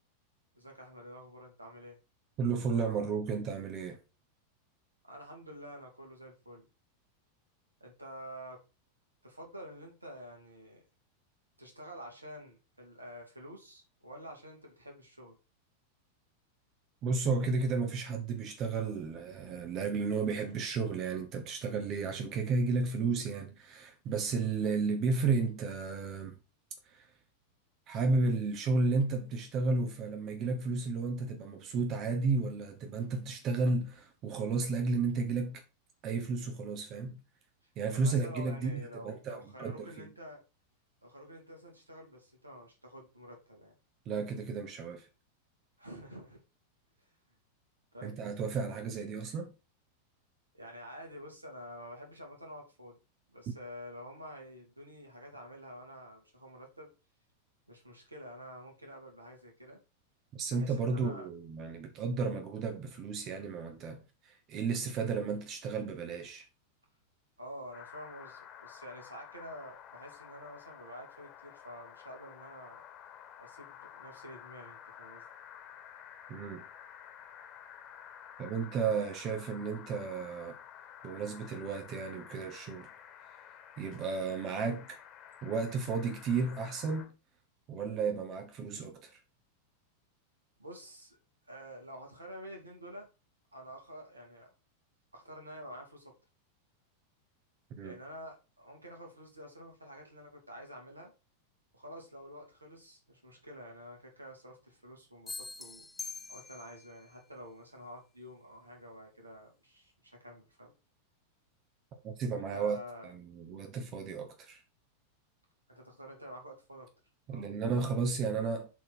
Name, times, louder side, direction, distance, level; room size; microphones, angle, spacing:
voice 1, 0.5-2.0 5.0-6.7 7.8-8.6 9.2-10.8 11.6-15.4 37.9-40.4 41.0-43.8 45.8-46.4 47.0-47.1 47.9-48.2 50.5-52.9 53.3-56.9 57.7-59.8 60.5-61.3 67.4-72.8 73.4-75.2 90.6-91.2 91.5-93.1 93.5-94.5 95.1-96.1 97.8-101.1 101.7-105.9 106.3-110.7 112.4-113.1 115.7-116.9 117.3-117.5, equal, 80° right, 2.4 m, -48 dB
voice 2, 2.4-4.0 17.0-26.4 26.8-27.1 27.9-35.6 36.0-37.2 37.8-40.1 44.1-45.1 48.0-49.5 60.3-66.5 76.3-76.6 78.4-80.6 81.0-82.9 83.8-85.0 85.4-87.1 87.7-89.2 97.7-98.0 112.0-112.8 113.0-114.6 117.3-118.7, right 4 dB, 35° right, 1.1 m, -33 dB
sound 1, 67.7-87.1, left 9 dB, 35° left, 1.6 m, -51 dB
sound 2, 105.3-106.9, left 4 dB, 10° left, 0.8 m, -43 dB
7.5 x 4.2 x 5.5 m
figure-of-eight pair, 90°, 0 cm